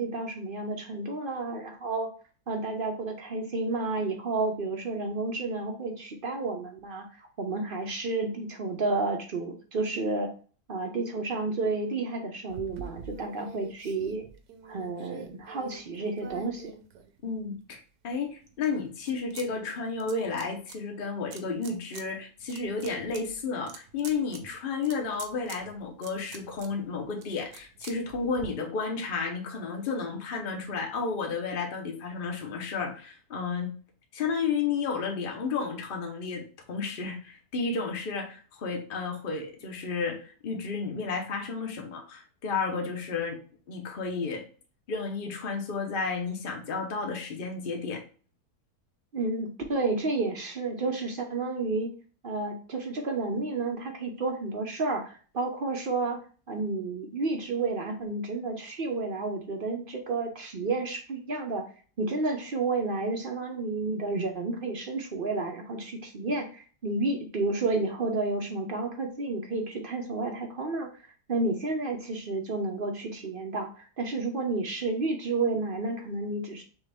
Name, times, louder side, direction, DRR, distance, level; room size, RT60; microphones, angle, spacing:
voice 1, 0.0-2.1 2.5-10.3 10.7-14.2 14.6-16.7 49.1-51.9 52.2-56.2 56.5-61.6 62.0-70.9 71.3-76.6, right 3 dB, 50° right, 3 dB, 0.6 m, -31 dB
sound 1, 12.5-17.6 18.1-19.5 19.7-20.8 21.3-22.0 22.4-28.5, right 6 dB, 75° right, 1.2 m, -47 dB
voice 2, 17.2-33.7 34.1-43.4 43.7-44.4 44.9-48.0, left 4 dB, 40° left, 1 dB, 0.9 m, -32 dB
6.0 x 2.4 x 3.4 m, 0.39 s
omnidirectional pair, 1.7 m